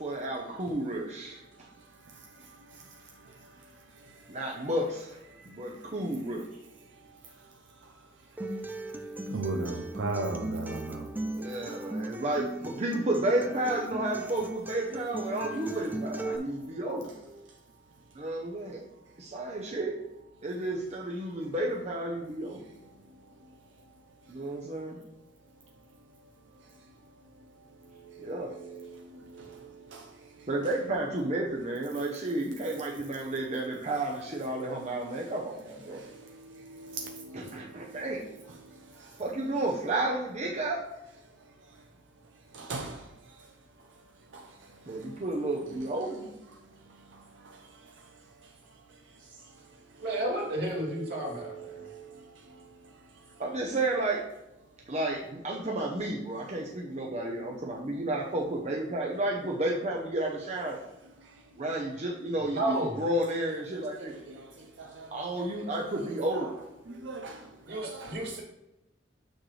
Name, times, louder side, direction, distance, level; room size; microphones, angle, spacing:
voice 1, 0.0-1.4 4.3-5.2 5.5-6.5 11.3-17.1 18.1-18.8 19.2-20.0 20.4-22.6 24.3-25.0 28.2-28.5 30.5-36.0 37.3-38.2 39.2-40.8 44.9-46.3 53.4-54.2 54.9-60.8 61.6-64.1 65.1-66.5, right 1 dB, 40° right, 0.8 m, -32 dB
voice 2, 2.0-3.6 3.9-4.4 5.4-5.5 5.8-5.9 7.8-7.9 9.3-11.1 11.9-12.0 16.6-16.7 27.8-30.5 34.5-34.7 35.9-38.1 38.6-39.2 42.5-43.5 44.3-45.1 46.9-48.1 48.4-48.5 49.2-49.5 49.9-50.0 50.8-52.9 57.4-57.9 61.2-61.4 63.4-65.6 66.0-66.5 66.9-68.4, right 3 dB, 85° right, 0.6 m, -41 dB
Acoustic guitar, 8.4-16.4, right 1 dB, 10° right, 0.4 m, -38 dB
voice 3, 50.0-51.9 62.4-63.0 64.8-64.9 67.6-68.4, right 1 dB, 60° right, 2.4 m, -32 dB
6.5 x 6.4 x 3.2 m
head